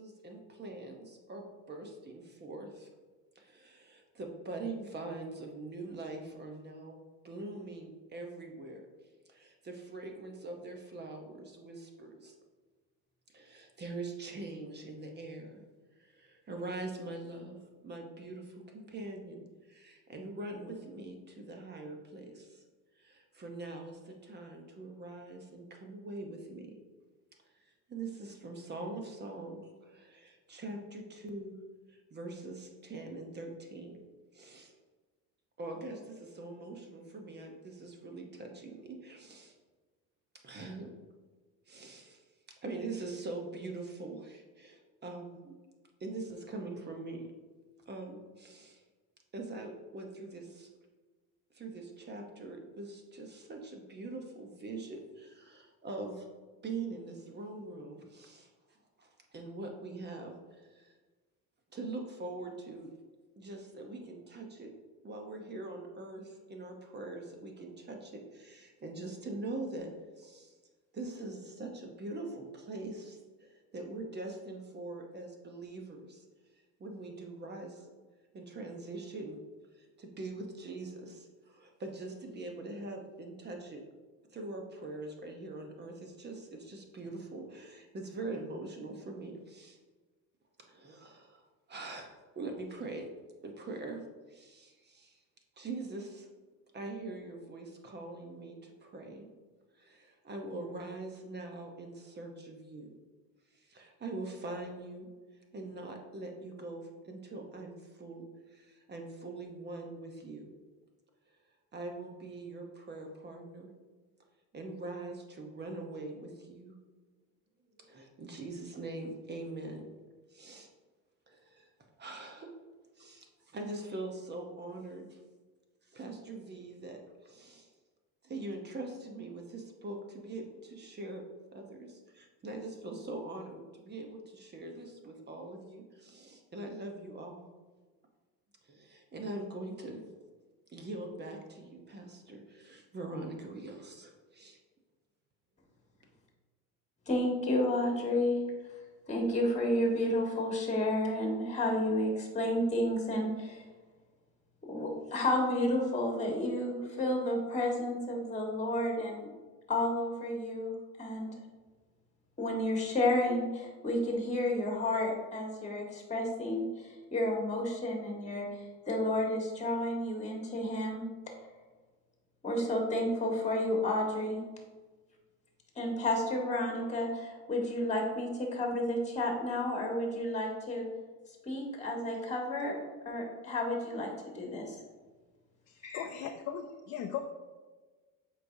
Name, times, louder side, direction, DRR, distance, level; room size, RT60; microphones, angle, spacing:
voice 1, 0.0-2.9 3.4-7.0 7.2-8.8 9.3-12.3 13.3-15.6 16.0-22.6 23.0-26.8 27.9-31.6 31.9-34.0 34.3-34.7 35.6-39.5 40.4-40.9 41.7-42.2 42.6-45.6 46.0-47.3 47.9-48.8 49.3-50.7 51.5-56.3 56.6-58.5 59.0-60.9 61.7-62.9 63.4-64.7 65.0-69.9 70.2-70.5 70.9-76.2 76.8-77.9 78.3-79.4 79.7-83.8 84.3-89.8 90.7-91.4 91.7-92.1 92.3-93.0 93.4-94.0 94.3-95.2 95.6-96.3 96.7-99.3 99.8-102.9 103.5-105.1 105.5-108.2 108.5-110.5 111.7-113.7 114.5-116.7 117.8-119.9 120.3-120.7 121.3-121.7 122.0-122.5 123.0-125.2 125.9-127.7 128.2-131.2 131.5-137.5 138.6-140.0 140.7-144.6, right 2 dB, 30° right, 3 dB, 1.0 m, -43 dB
voice 2, 147.1-148.4 149.1-153.6 154.6-159.3 159.7-160.7 161.0-161.3 162.4-171.0 172.4-174.4 175.7-180.9 181.4-184.1 184.3-184.8 185.8-186.0, left 1 dB, 20° left, 0 dB, 1.5 m, -31 dB
voice 3, 185.7-187.2, left 9 dB, 55° left, 4 dB, 0.5 m, -38 dB
7.4 x 4.9 x 2.7 m, 1.3 s
cardioid pair, 115°, 35 cm